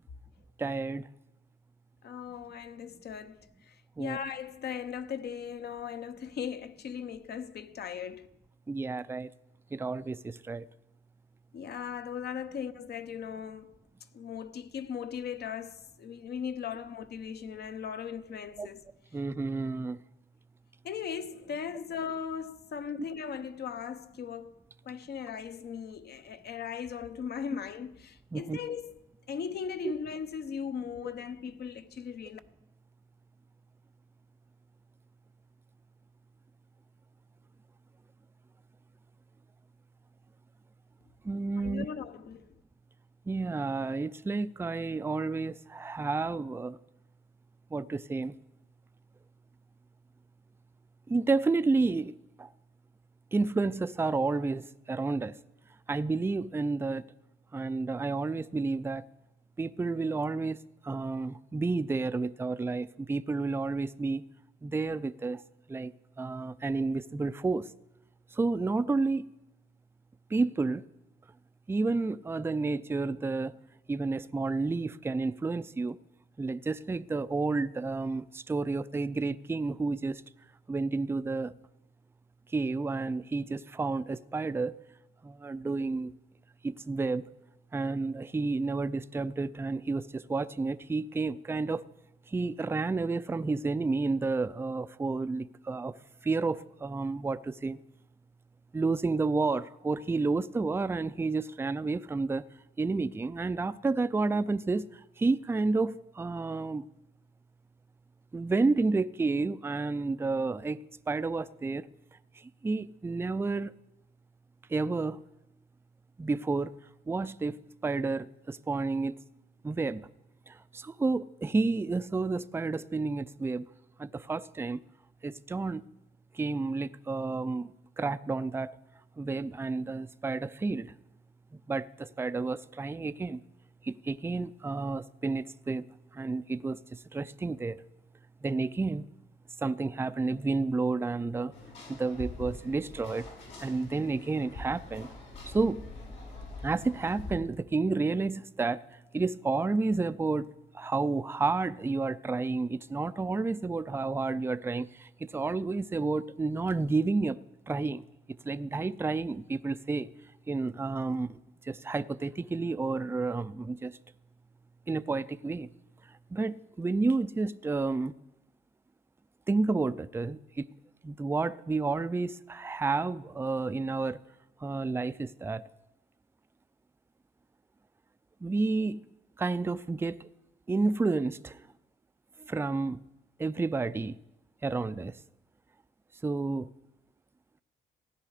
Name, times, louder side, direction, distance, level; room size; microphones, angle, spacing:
voice 1, 0.6-1.1 4.0-4.2 8.7-9.3 9.7-10.7 18.6-18.7 19.1-20.0 28.3-28.6 29.8-29.9 41.2-41.9 43.3-46.8 47.7-48.4 51.1-52.1 52.4-52.5 53.3-55.4 55.9-57.0 57.5-59.1 59.6-60.6 60.8-64.2 64.6-65.4 65.7-65.9 66.2-67.7 68.3-69.3 70.3-70.8 71.7-73.6 73.9-76.0 76.4-80.2 80.7-81.5 82.5-84.8 85.2-86.1 86.6-87.3 87.7-91.8 92.3-96.0 96.2-97.8 98.7-102.4 102.8-106.9 108.3-110.8 111.1-111.9 112.3-113.7 114.7-115.2 116.2-116.8 117.1-119.1 119.6-120.1 120.5-123.7 124.0-124.8 125.2-125.8 126.3-128.8 129.2-130.9 131.7-133.4 133.8-135.9 136.1-137.8 138.4-139.1 139.6-141.6 141.9-143.3 143.6-145.1 145.4-145.9 146.6-157.4 157.7-158.0 158.4-160.1 160.5-164.0 164.9-165.7 166.3-168.2 169.5-170.7 171.0-174.2 174.6-175.7 178.4-179.0 179.4-180.3 180.7-181.7 182.4-183.0 183.4-184.2 184.6-185.2 186.2-186.7, right 3 dB, 10° right, 0.4 m, -30 dB
voice 2, 2.0-8.3 11.5-13.8 14.1-18.8 20.8-24.5 24.8-29.0 29.3-32.4 41.6-42.4, left 7 dB, 55° left, 0.8 m, -38 dB
sound 1, 141.5-147.4, left 2 dB, 90° left, 6.7 m, -44 dB
16.0 x 10.5 x 5.0 m
cardioid pair, 90°, 20 cm